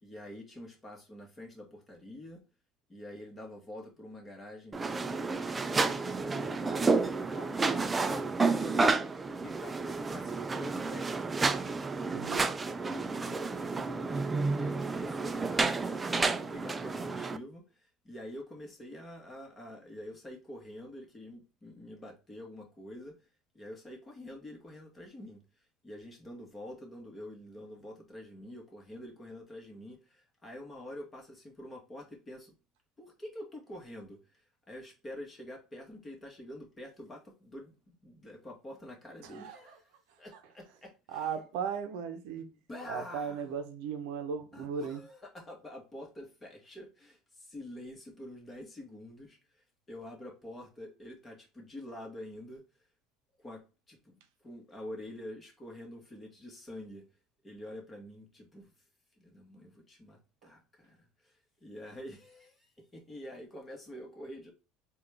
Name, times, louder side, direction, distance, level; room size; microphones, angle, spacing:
voice 1, 0.0-2.4 2.9-8.9 9.4-11.7 12.7-23.1 23.5-25.4 25.8-32.6 33.0-39.8 40.2-41.4 42.3-43.5 44.5-52.6 53.4-53.6 53.9-54.1 54.4-57.0 57.4-58.7 59.1-64.5, left 1 dB, 20° left, 1.4 m, -47 dB
sound 1, 4.7-17.4, right 4 dB, 20° right, 0.3 m, -31 dB
voice 2, 12.1-12.6 39.2-39.8 41.1-42.5 42.9-45.0, right 6 dB, 75° right, 0.6 m, -37 dB
3.9 x 2.4 x 3.3 m
supercardioid pair, 110°, 0 cm